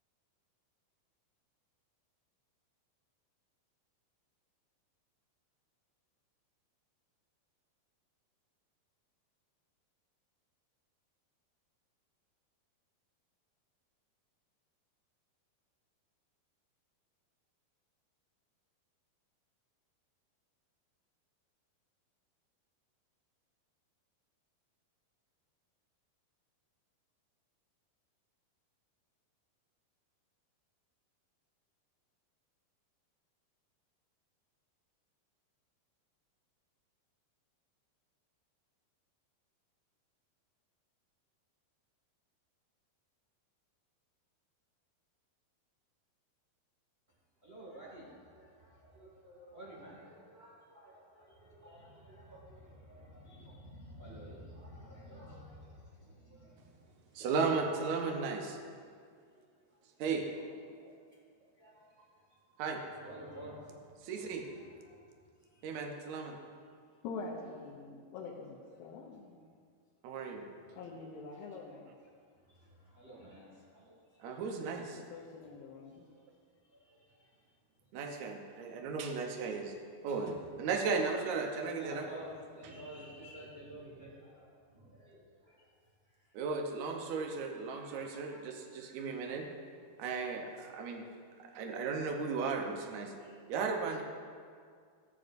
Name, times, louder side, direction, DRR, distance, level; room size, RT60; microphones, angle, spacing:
voice 1, 47.4-56.8 57.1-57.6 57.9-58.3 59.3-59.4 60.3-61.2 61.6-62.2 62.6-63.7 64.4-65.1 65.4-65.7 68.9-69.1 70.4-70.8 72.3-74.3 76.7-77.3 78.5-78.7 80.1-80.2 81.5-85.7 86.2-86.4 87.7-88.5 93.2-93.4, right 1 dB, 40° right, -6 dB, 0.9 m, -52 dB
voice 2, 57.1-58.6 60.0-60.3 62.6-62.8 64.0-64.5 65.6-66.4 70.0-70.5 74.2-75.0 77.9-79.7 80.0-82.1 86.3-89.5 90.0-91.0 91.4-93.1 93.5-94.0, right 4 dB, 80° right, 2 dB, 1.6 m, -35 dB
voice 3, 67.0-69.4 70.8-71.9 75.1-76.1, left 4 dB, 75° left, -4 dB, 2.4 m, -45 dB
13.0 x 9.8 x 2.6 m, 2.1 s
omnidirectional pair, 4.5 m